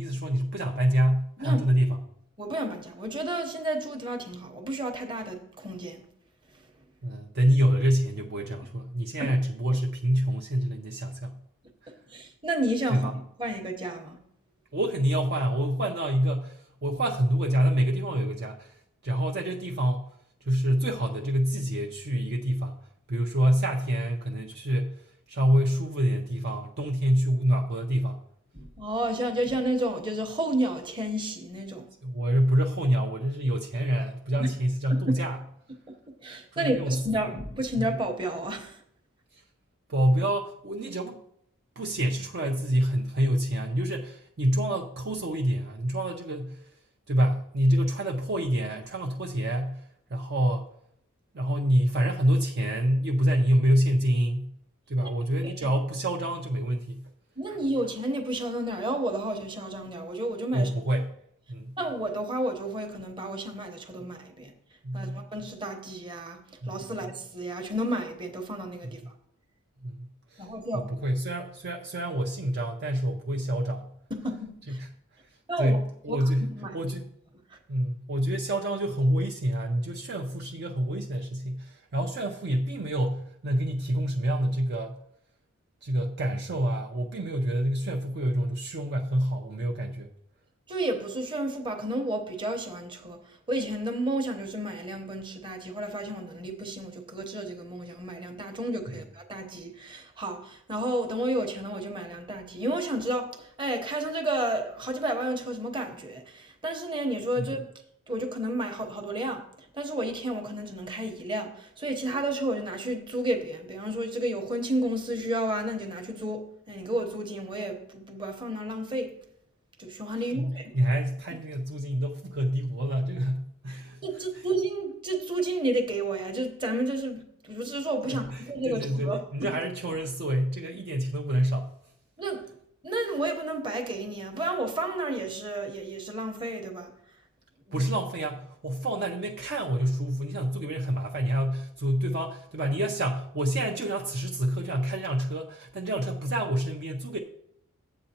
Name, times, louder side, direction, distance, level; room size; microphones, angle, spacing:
voice 1, 0.0-2.0 7.0-11.4 12.9-13.2 14.7-18.7 19.0-20.1 20.4-22.8 23.1-28.2 32.0-35.4 36.5-37.0 37.8-37.9 39.3-39.4 39.9-41.2 41.8-46.7 47.1-49.9 50.1-50.7 51.3-54.5 54.9-57.1 60.5-61.1 61.5-61.8 64.8-65.2 69.8-70.5 70.7-73.9 74.7-74.9 75.6-77.1 77.7-85.0 85.8-90.1 107.4-107.5 120.3-124.0 124.3-124.4 128.1-131.7 137.7-147.2, equal, 45° right, 0.5 m, -27 dB
voice 2, 2.4-6.0 9.2-9.3 12.1-13.1 13.4-14.2 28.8-31.9 34.4-34.5 34.9-35.2 35.9-36.0 36.2-38.8 55.0-55.1 55.4-55.7 57.4-60.7 61.8-64.5 64.9-66.4 66.7-69.0 70.4-70.8 74.1-74.8 75.5-75.8 76.1-76.8 77.5-77.6 90.7-93.2 93.5-107.7 108.1-109.5 109.7-119.1 119.8-120.7 124.0-129.5 132.2-132.4 132.8-136.9 137.8-137.9, right 1 dB, 20° right, 0.9 m, -31 dB
10.5 x 7.8 x 2.8 m
head